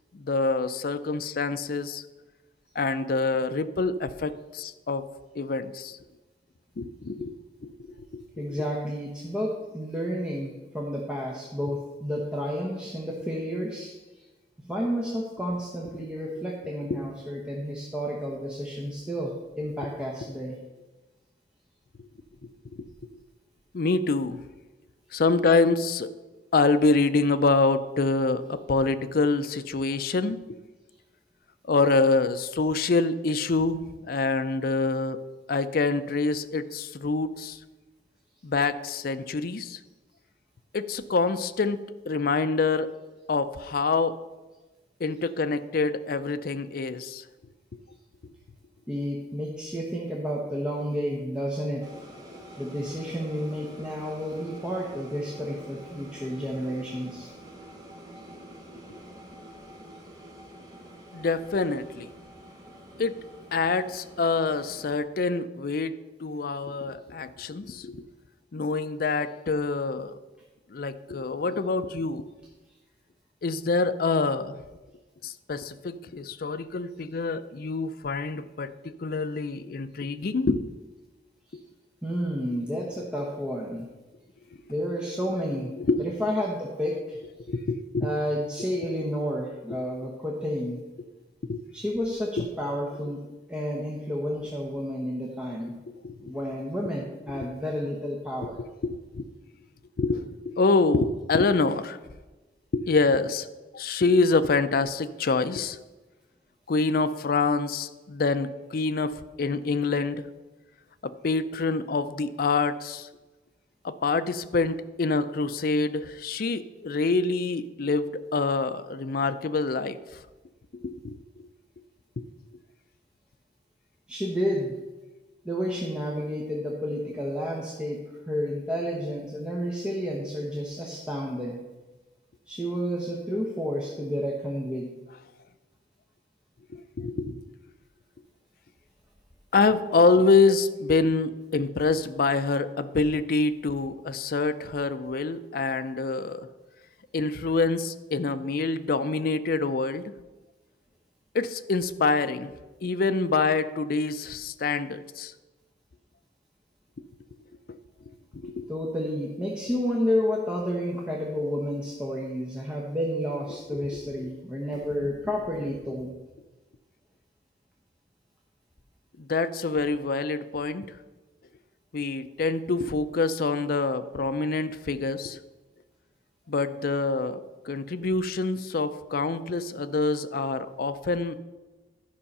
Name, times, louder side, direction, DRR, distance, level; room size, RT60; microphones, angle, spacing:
voice 1, 0.1-2.0 2.8-5.1 5.4-6.0 6.8-8.5 16.9-17.0 22.7-22.8 23.7-24.4 25.1-26.1 26.5-30.6 31.7-35.2 35.5-37.6 38.4-39.8 40.7-42.9 43.3-44.2 45.0-47.2 61.1-62.1 63.0-63.2 63.5-65.9 66.2-68.1 68.5-70.1 70.7-72.2 73.4-74.6 75.2-80.7 85.8-86.1 87.5-88.1 91.5-91.6 92.4-92.5 96.0-96.3 98.8-99.3 100.0-102.0 102.7-103.5 103.7-105.8 106.7-110.3 111.0-113.1 113.8-120.0 120.7-121.5 122.2-122.3 136.7-137.4 139.5-146.5 147.1-150.0 151.3-152.5 152.8-155.3 158.3-158.7 169.2-170.9 171.9-175.4 176.5-177.4 177.7-181.3, left 3 dB, 55° left, 12 dB, 0.5 m, -26 dB
voice 2, 8.4-14.2 14.6-20.6 48.9-51.9 52.6-57.3 81.5-81.6 82.0-83.9 84.7-85.7 86.0-87.2 88.0-90.8 91.7-95.7 96.2-98.6 124.1-124.8 125.4-131.6 132.5-135.0 158.7-166.2, equal, 5° right, -3 dB, 1.0 m, -31 dB
sound 1, 51.8-65.0, right 1 dB, 20° right, 1.9 m, -47 dB
11.5 x 5.6 x 5.4 m, 1.2 s
head